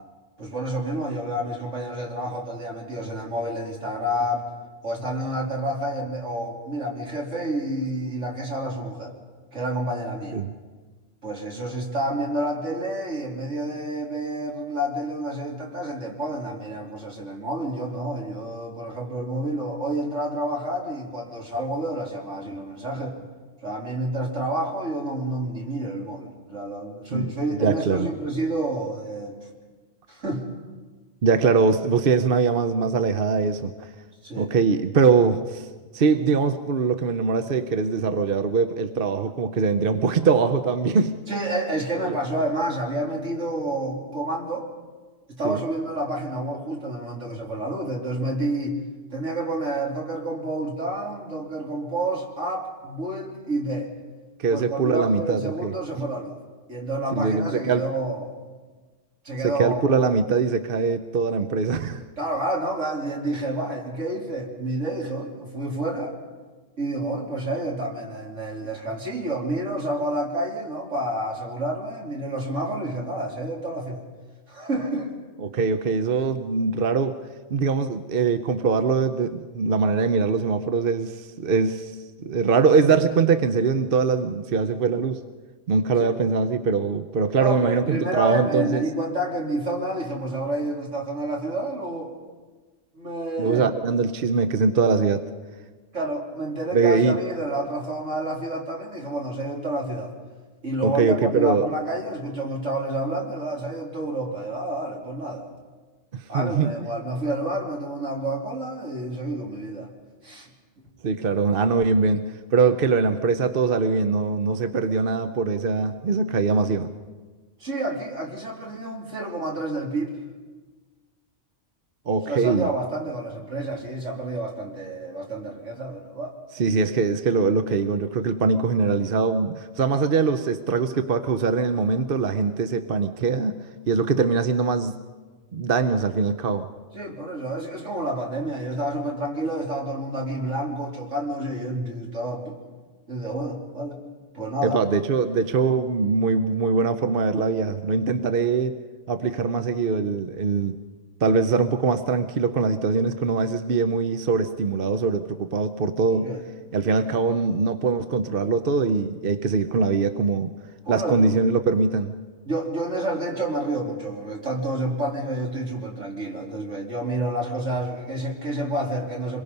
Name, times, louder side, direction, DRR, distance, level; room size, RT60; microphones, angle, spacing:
voice 1, 0.4-4.5 4.8-9.1 9.5-10.4 11.2-23.2 23.6-29.4 30.1-30.5 34.2-34.5 41.3-44.7 45.3-48.8 49.1-53.9 54.5-56.4 56.7-58.5 59.2-60.1 62.2-66.1 66.8-74.0 74.5-75.1 86.0-86.1 87.3-92.1 92.9-93.7 95.9-100.1 100.6-105.5 106.3-109.9 110.2-110.5 117.6-120.2 122.3-126.3 136.9-142.6 143.1-144.0 144.3-144.8 156.2-156.4 160.9-161.3 162.5-169.4, right 1 dB, 75° right, -1 dB, 3.6 m, -29 dB
voice 2, 27.6-28.1 31.2-33.9 34.4-35.7 35.9-41.1 42.0-42.2 45.4-45.6 54.4-55.7 57.2-57.8 59.4-62.0 75.4-77.1 77.5-81.9 82.2-85.2 85.7-88.8 93.4-95.2 96.7-97.2 100.8-101.7 106.1-106.7 111.0-112.3 112.5-116.9 122.1-122.7 126.5-133.6 133.9-134.9 135.5-136.7 144.6-148.7 149.1-150.8 151.2-156.3 156.7-160.5 160.9-162.1, right 5 dB, 50° right, 9 dB, 0.9 m, -22 dB
26.5 x 22.0 x 5.4 m, 1.4 s
omnidirectional pair, 1.3 m